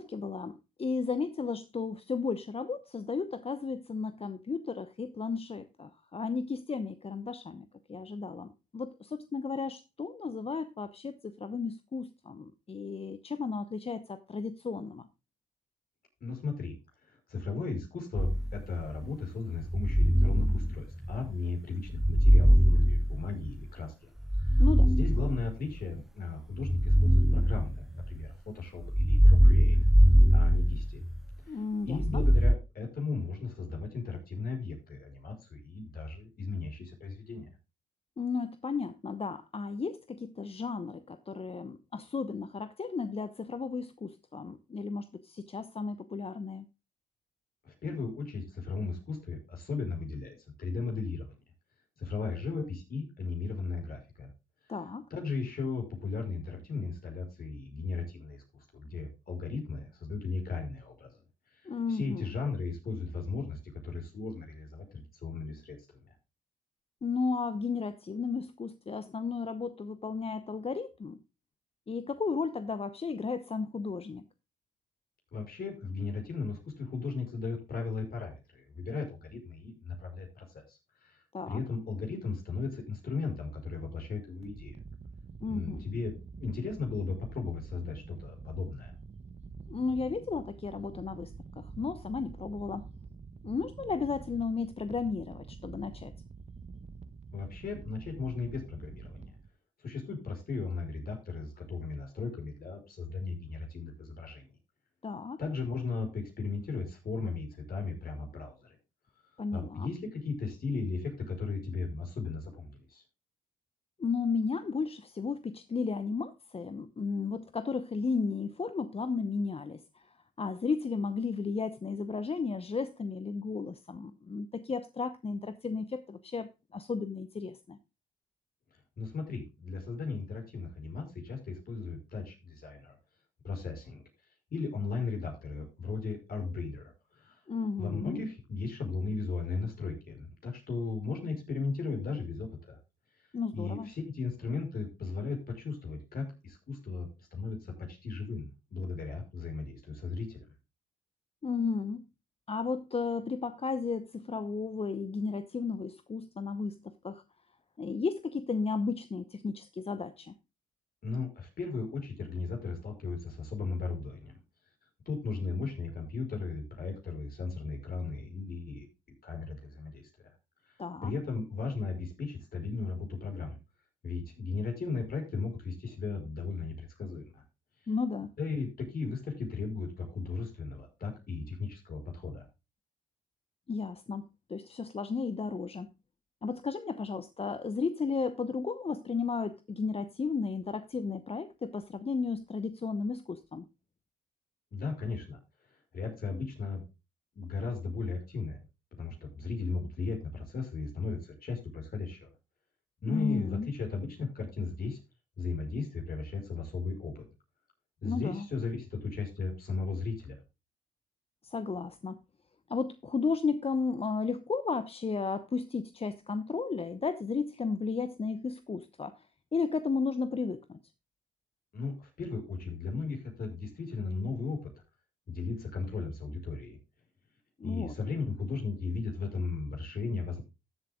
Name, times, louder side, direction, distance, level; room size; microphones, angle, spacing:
voice 1, 0.0-15.1 24.6-24.9 31.5-32.2 38.2-46.7 54.7-55.1 61.7-62.3 67.0-71.2 71.9-74.2 81.3-81.6 85.4-85.8 89.7-91.3 91.6-92.9 93.4-96.1 105.0-105.4 109.4-109.9 114.0-120.0 120.4-127.8 137.5-138.2 143.3-143.9 151.4-152.0 152.5-157.2 157.8-160.3 170.8-171.1 177.9-178.3 183.7-185.9 186.4-193.7 203.1-203.7 208.0-208.5 211.4-212.2 212.7-219.2 219.5-220.8 227.6-227.9, left 5 dB, 35° left, 0.9 m, -34 dB
voice 2, 16.2-16.8 17.0-24.1 24.4-29.8 30.3-31.0 31.5-37.5 47.6-51.3 52.0-54.3 55.1-61.2 61.9-65.8 75.3-81.2 81.5-84.8 85.4-88.9 97.3-99.3 99.8-104.5 105.4-108.8 109.5-113.0 129.0-133.0 133.4-134.0 134.5-136.8 137.1-137.4 137.8-142.8 143.5-150.4 161.0-164.3 165.1-168.9 169.2-170.1 170.6-170.7 171.0-173.6 174.0-177.4 178.4-182.5 194.7-195.4 195.7-196.8 197.4-198.6 198.9-202.3 203.0-205.0 205.4-207.2 208.0-210.4 221.7-224.6 225.3-226.8 227.6-230.4, left 4 dB, 55° left, 5.3 m, -36 dB
Dark industry FX, 18.2-18.9 19.6-21.3 21.9-23.7 24.2-25.8 26.6-28.3 28.8-31.3 31.9-32.5, equal, ahead, 0.6 m, -22 dB
sound 1, 84.4-99.5, right 5 dB, 35° right, 1.1 m, -47 dB
14.0 x 7.7 x 3.7 m
supercardioid pair, 60°, 18 cm